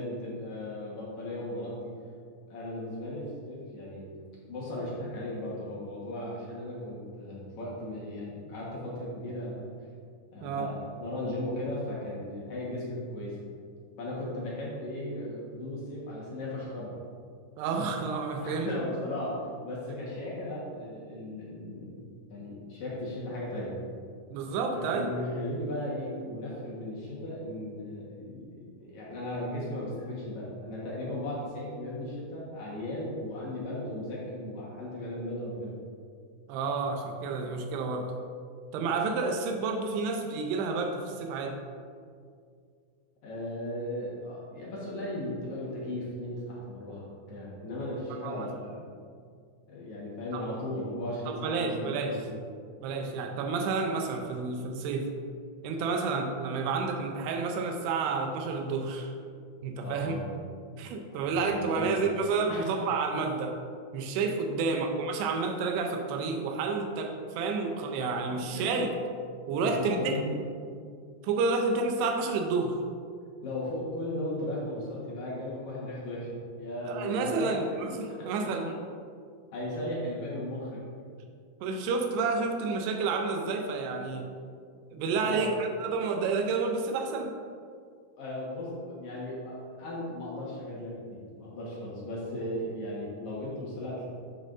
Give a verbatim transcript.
آه، بطارية ومغطي. انا بالنسبة لي في الصيف يعني، بص انا مش هضحك عليك برضه، هو الموضوع عشان انا كنت في وقت م- يعني قعدت فترة كبيرة اه. آه، اتمرن جيم وكده، فكان هيئة جسمي كويسة. فانا كنت بحب ايه هدوم الصيف على اساس ان هي فشخرة. اه فهمت. بصراحة. بس كشياكة لا، ال... ال... يعني شياكة الشتاء حاجة تانية. بالظبط بس اللي ايوه. بيخليني بقى ايه منفر من الشتاء ان ال- يعني انا جسمي ما بيستحملش البرد. انا تقريبا بقعد تسعين في المية من الشتاء عيان وعندي برد ومذاكر وحالتي في يعلم بالله ربنا. اه عشان كده دي مشكله برضه. طب ما على فكره الصيف برضه في ناس بيجي لها برد في الصيف عادي. آه آه، يعني بس قليل بتبقى من التكييف، نمت تحت مرات بتاع، انما انا في الشتاء اه. يعني فاهم طب على طول اربعة وعشرين طب ساعة بلاش بوصل بلاش للتكييف. بلاش يعني. طب مثلا مثلا في ال- في الصيف، انت مثلا لما يبقى عندك امتحان مثلا الساعه اتناشر الظهر انت فاهم؟ اه. فبالله عليك تبقى نازل مثلا مطبق على الماده، مش شايف قدامك وماشي عمال تراجع في الطريق وحالتك فاهم خ- يعني مش شايف، ورايح تمتحن فوق كده، رايح تمتحن الساعه اتناشر الظهر. لو فوق كل ده وانت رايح مواصلات يبقى قاعد جنبك واحد ريحته وحشه يا مثلا ده. مثلا مثلا هيسيح الباقي من مخك. شفت بقى، شفت المشاكل عامله ازاي فيعني. بالله عليك اه. ده ده ده كده برضه الصيف احسن. آه، بص يعني انا ما اقدرش اجادلك فيه، ما اقدرش خالص، بس يعني لو جيت تبص لها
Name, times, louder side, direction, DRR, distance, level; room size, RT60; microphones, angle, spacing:
voice 1, 0.0-1.8 2.5-4.1 4.5-9.7 10.3-13.4 14.0-16.9 18.4-19.4 19.6-22.0 22.3-23.8 24.7-35.8 43.2-48.8 49.7-52.4 59.8-60.4 61.1-62.0 62.5-62.6 68.5-68.8 69.6-70.3 73.4-76.3 76.6-77.6 78.1-78.3 79.5-80.8 83.9-84.0 85.1-85.7 88.2-94.1, left 1 dB, 60° left, -6 dB, 2.2 m, -36 dB
voice 2, 17.6-18.7 24.3-25.1 36.5-38.1 38.7-41.6 48.1-48.5 50.3-50.5 51.3-52.3 52.8-55.1 55.6-59.1 59.6-60.2 60.8-63.6 63.9-68.9 69.5-70.1 71.2-72.8 76.9-78.8 81.6-84.3 84.9-87.4, right 4 dB, 90° right, 3 dB, 2.7 m, -30 dB
12.0 x 5.3 x 2.5 m, 2.2 s
omnidirectional pair, 4.7 m